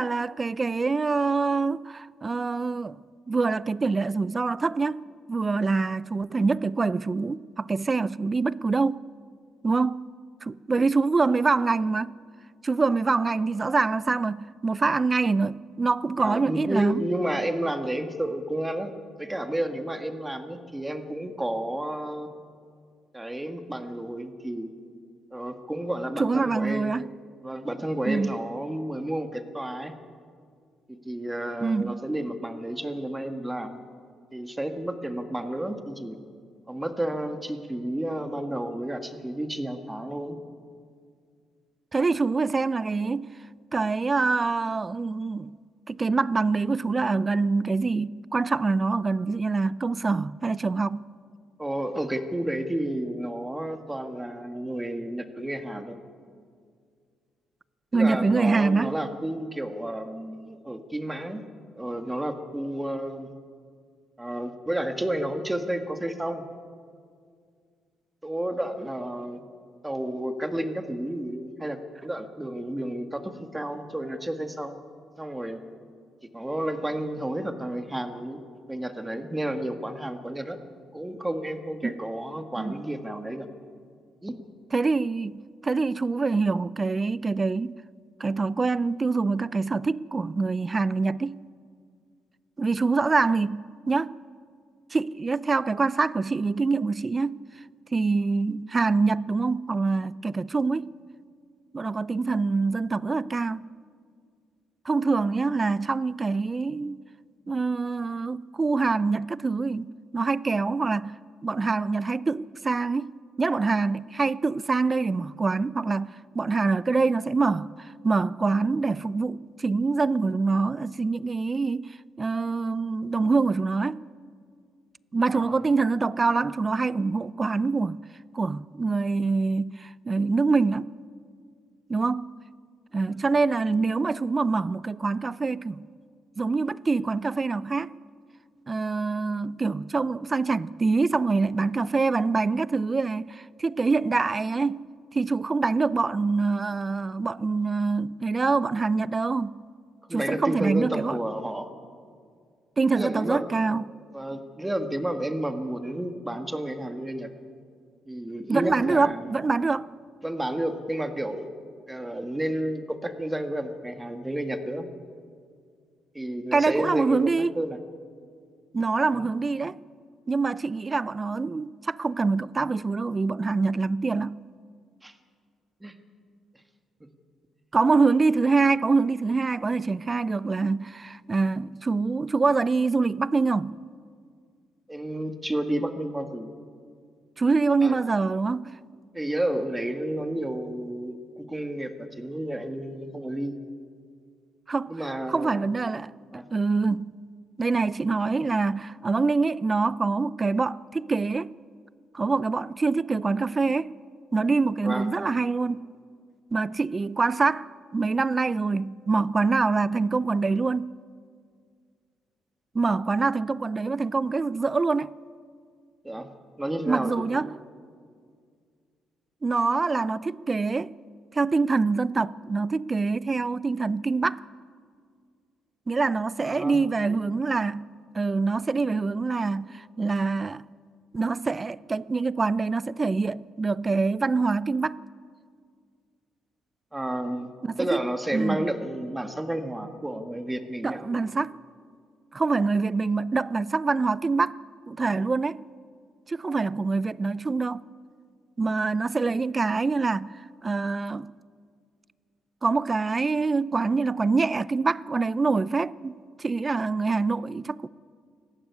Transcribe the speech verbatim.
là cái cái, ơ, ờ, vừa là cái tỷ lệ rủi ro nó thấp nhá, vừa là chú có thể nhấc cái quầy của chú hoặc cái xe của chú đi bất cứ đâu, đúng không? Chú, bởi vì chú vừa mới vào ngành mà, chú vừa mới vào ngành thì rõ ràng làm sao mà một phát ăn ngay nó nó cũng có nhưng ít lắm. Nhưng mà em làm để em sợ công an lắm. Với cả bây giờ nếu mà em làm ấy, thì em cũng có cái bằng rồi thì uh, cũng gọi là bản thân của em. Á? Vâng, bản thân của ừ. em nó mới mua một cái tòa ấy. Thì, thì uh, ừ. nó sẽ để mặt bằng đấy cho em nếu mà em làm thì sẽ không mất tiền mặt bằng nữa, thì chỉ còn mất uh, chi phí uh, ban đầu với cả chi phí duy trì hàng tháng thôi. Thế thì chú phải xem là cái cái uh, cái cái mặt bằng đấy của chú là ở gần cái gì, quan trọng là nó ở gần ví dụ như là công sở hay là trường học. Ờ, ở cái khu đấy thì nó toàn là người Nhật với người Hàn thôi. Người Nhật với người Hàn á? Nó là khu kiểu uh, ở Kim Mã, uh, nó là khu uh, uh, với cả cái chỗ này nó cũng chưa xây có xây xong. Chỗ đoạn uh, tàu Cát Linh các thứ hay là đoạn đường đường cao tốc trên cao, chỗ này nó chưa xây xong, xong rồi chỉ có loanh quanh hầu hết là toàn người Hàn người Nhật ở đấy, nên là nhiều quán Hàn quán Nhật đó cũng không, em không thể có quán Việt nào đấy cả. Ít. Thế thì thế thì chú phải hiểu cái cái cái cái thói quen tiêu dùng với các cái sở thích của người Hàn người Nhật đi. Vì chú rõ ràng thì nhá, chị theo cái quan sát của chị với kinh nghiệm của chị nhá, thì Hàn Nhật đúng không, hoặc là kể cả Trung ấy, bọn nó có tinh thần dân tộc rất là cao. Thông thường nhá là trong những cái uh, khu Hàn Nhật các thứ thì nó hay kéo, hoặc là bọn Hàn bọn Nhật hay tự sang ấy, nhất bọn Hàn ấy, hay tự sang đây để mở quán, hoặc là bọn Hàn ở cái đây nó sẽ mở mở quán để phục vụ chính dân của chúng nó, chính những cái uh, đồng hương của chúng nó ấy. Mà chúng nó có tinh thần dân tộc cao lắm, chúng nó hay ủng hộ quán của của người, người nước mình lắm, đúng không? À, cho nên là nếu mà chú mà mở một cái quán cà phê kiểu giống như bất kỳ quán cà phê nào khác, uh, kiểu trông cũng sang chảnh tí, xong rồi lại bán cà phê, bán bánh các thứ này, thiết kế hiện đại ấy, thì chú không đánh được bọn uh, bọn uh, ấy đâu, bọn Hàn Nhật đâu. Chú sẽ không thể đánh được cái bọn tinh thần dân tộc rất cao. Và nếu mà em mà muốn bán cho người Hàn người Nhật thì vẫn bán được, vẫn bán được, vẫn bán được, nhưng mà kiểu uh, nên cộng tác kinh doanh với người Hàn với người Nhật nữa. Thì cái đấy cũng là một hướng đi, nó là một hướng đi đấy, nhưng mà chị nghĩ là bọn nó chắc không cần phải cộng tác với chú đâu, vì bọn Hàn Nhật lắm tiền lắm. Có một hướng đi thứ hai, có một hướng đi thứ hai có thể triển khai được là à, chú chú bao giờ đi du lịch Bắc Ninh không? Em chưa đi Bắc Ninh bao giờ. Chú chưa đi Bắc Ninh bao giờ đúng không? Thì ở đấy nó nhiều khu công nghiệp và chính như anh không có đi. Không, mà... không phải vấn đề là ừ, đây này chị nói là ở Bắc Ninh ấy nó có một cái bọn thiết kế ấy, có một cái bọn chuyên thiết kế quán cà phê ấy, nó đi một cái hướng à. rất là hay luôn, mà chị quan sát mấy năm nay rồi, mở quán nào là thành công quán đấy luôn, mở quán nào thành công quán đấy và thành công một cách rực rỡ luôn ấy. Dạ, nó như thế nào? Mặc dù nhá, nó là nó thiết kế theo tinh thần dân tộc, nó thiết kế theo tinh thần Kinh Bắc, nghĩa là nó sẽ à. đi về hướng là ừ, nó sẽ đi về hướng là là nó sẽ cái, những cái quán đấy nó sẽ thể hiện được cái văn hóa Kinh Bắc. À, tức là nó sẽ ừ. mang đậm bản sắc văn hóa của người Việt mình. Đậm bản sắc, không phải người Việt mình mà đậm bản sắc văn hóa Kinh Bắc cụ thể luôn đấy, chứ không phải là của người Việt nói chung đâu, mà nó sẽ lấy những cái như là uh, có một cái quán như là quán nhẹ ở Kinh Bắc, quán đấy cũng nổi phết, chị nghĩ là người Hà Nội chắc cũng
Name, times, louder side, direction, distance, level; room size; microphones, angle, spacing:
voice 1, 0.0-3.0 3.3-9.0 9.6-10.1 10.4-12.1 12.6-17.0 26.2-27.1 28.1-28.4 31.6-32.0 41.9-43.3 43.7-45.5 45.9-51.1 57.9-58.9 81.8-82.0 82.6-82.8 84.7-87.8 88.2-91.4 92.6-94.1 94.9-97.4 97.9-100.9 101.7-103.7 104.9-107.0 107.5-111.2 111.4-113.1 113.4-121.9 122.2-124.0 125.1-128.0 128.3-130.9 131.9-132.3 132.9-135.8 136.4-137.9 138.7-144.8 145.1-149.5 150.1-151.2 152.8-153.8 158.5-159.9 166.5-167.5 168.7-169.8 170.3-174.4 177.7-183.8 187.4-188.7 194.7-195.0 195.3-196.1 196.5-197.1 197.6-201.5 202.1-203.9 204.3-205.9 206.5-211.0 212.7-215.1 216.9-217.5 219.4-220.9 221.3-224.4 225.9-227.9 228.1-230.6 231.1-235.0 237.6-238.0 238.3-238.7 240.8-241.5 242.3-244.6 244.9-245.6 246.3-247.8 248.6-251.3 252.6-257.9, right 4 dB, 25° right, 0.4 m, -25 dB
voice 2, 16.2-18.9 19.2-22.3 23.1-24.7 25.3-26.9 27.4-29.9 30.9-33.8 34.3-36.2 36.7-40.4 51.6-56.0 57.9-61.4 61.8-63.3 64.2-66.4 68.2-69.4 69.8-74.8 75.2-75.6 76.3-78.4 78.7-80.6 80.9-83.5 84.2-84.4 125.3-125.7 133.1-133.2 150.1-151.7 153.0-153.5 154.1-157.3 158.0-159.4 160.2-161.5 161.9-164.9 166.1-167.2 167.5-167.8 169.1-169.3 175.0-175.1 175.8-176.0 184.9-186.5 187.8-188.0 189.1-193.6 194.9-195.5 196.3-196.4 204.8-205.1 216.0-216.3 216.6-217.2 226.4-226.8 236.9-237.5 237.8-241.0, right 1 dB, 10° right, 1.7 m, -31 dB
19.0 x 15.0 x 9.5 m
cardioid pair, 95°, 0 cm